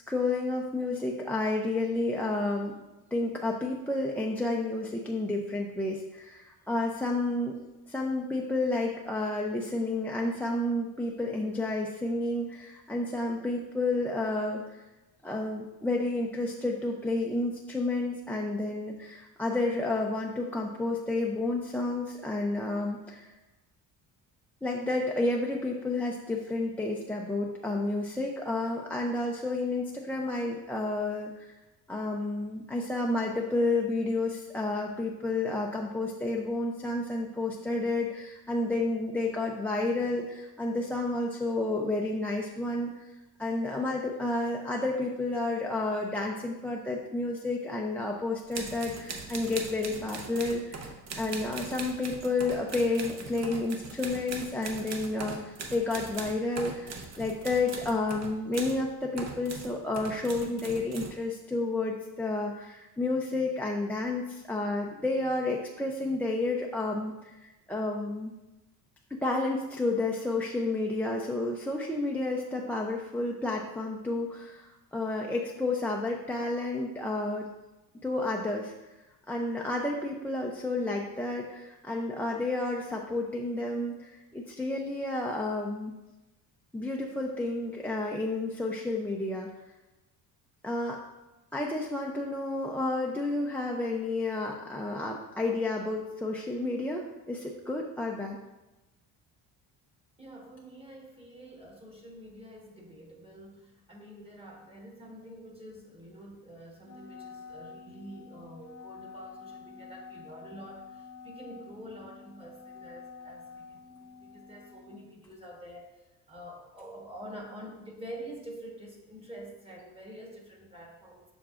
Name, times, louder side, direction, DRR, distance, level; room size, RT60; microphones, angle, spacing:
voice 1, 0.1-2.7 3.1-7.6 7.9-14.6 15.2-23.3 24.6-31.5 31.9-43.0 43.4-50.9 51.2-68.3 69.2-77.5 78.0-78.7 79.3-85.9 86.7-89.5 90.6-91.0 91.5-98.4, left 2 dB, 5° left, -2 dB, 0.4 m, -31 dB
supersuper Typewriter, 48.4-58.9 59.2-61.1, right 4 dB, 40° right, 0.8 m, -40 dB
voice 2, 100.2-121.3, right 1 dB, 15° right, 0 dB, 1.2 m, -47 dB
Wind instrument woodwind instrument, 106.8-115.0, left 5 dB, 50° left, 0.8 m, -48 dB
7.3 x 6.0 x 2.4 m, 1.0 s
cardioid pair, 130°, 40 cm